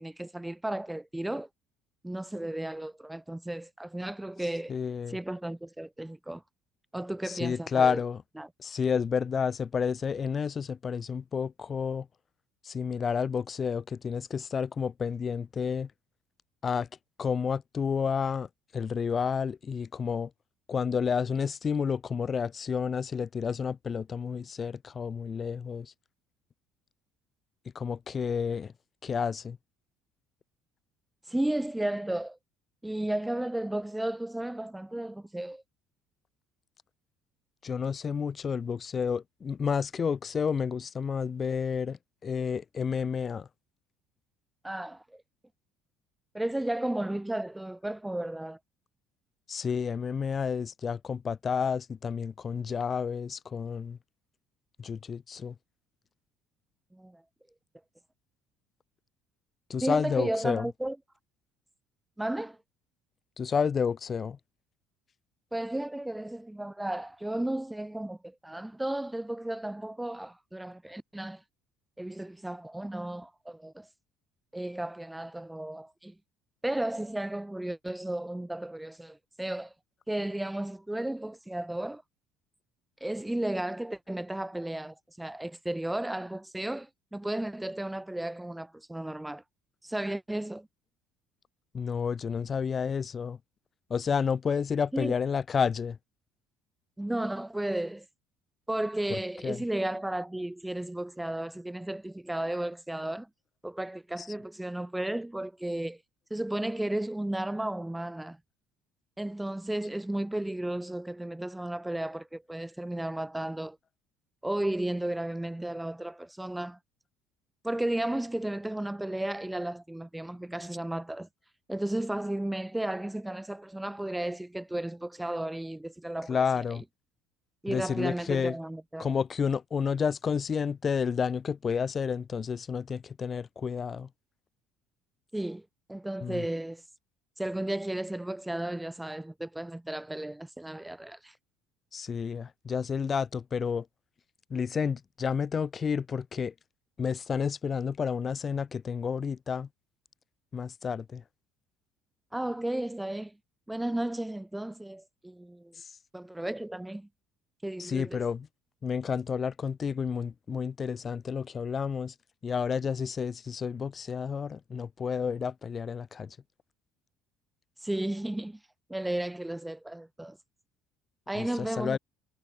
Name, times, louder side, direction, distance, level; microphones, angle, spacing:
voice 1, 0.0-1.5 2.0-4.7 5.1-6.4 6.9-8.0 8.4-8.5 31.2-32.4 32.8-35.6 44.6-45.2 46.3-48.6 56.9-57.2 59.8-61.0 62.2-62.6 65.5-71.4 72.0-73.9 74.5-76.1 76.6-79.7 80.1-82.0 83.0-89.4 89.8-90.7 94.9-95.1 97.0-98.1 98.7-103.3 103.6-106.0 106.3-108.4 109.2-113.8 114.4-116.8 117.6-121.3 121.7-126.4 127.6-129.1 135.3-136.8 137.4-141.3 152.3-153.3 153.7-155.7 156.1-157.1 157.6-158.2 167.8-168.6 168.9-170.4 171.3-172.0, right 1 dB, 10° right, 0.8 m, -34 dB
voice 2, 4.7-5.2 7.2-8.2 8.6-12.1 12.6-15.9 16.6-16.9 17.2-18.5 18.7-20.3 20.7-25.9 27.7-28.7 29.0-29.6 37.6-43.5 49.5-54.0 54.8-55.5 59.7-60.7 63.4-64.4 91.7-93.4 93.9-96.0 99.1-99.6 126.3-126.8 127.7-128.6 129.0-134.1 136.2-136.4 141.9-143.9 144.5-146.5 147.0-149.7 150.5-151.2 155.8-155.9 157.8-158.5 158.8-162.1 162.4-166.4 171.3-172.0, left 6 dB, 35° left, 1.4 m, -30 dB
hypercardioid pair, 60°, 0 cm